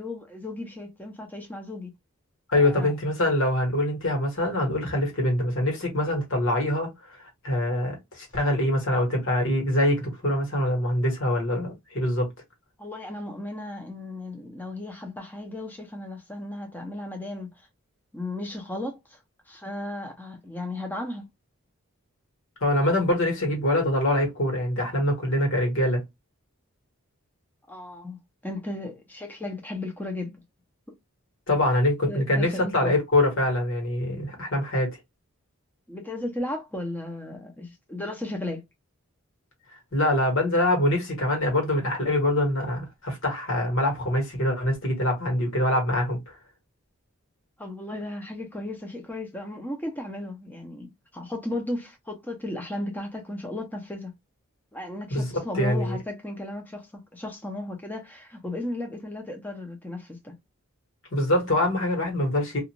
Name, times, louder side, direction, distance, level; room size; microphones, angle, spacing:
voice 1, 0.0-1.9 2.6-2.9 12.8-17.5 18.1-19.2 19.5-21.3 27.7-30.4 32.1-32.9 35.9-38.6 47.6-54.1 54.7-60.3, left 1 dB, 10° left, 0.7 m, -35 dB
voice 2, 2.5-6.9 7.4-12.3 22.6-26.0 31.5-35.0 39.9-46.3 55.1-56.0 61.1-62.6, left 1 dB, 60° left, 1.4 m, -24 dB
2.5 x 2.4 x 2.9 m
head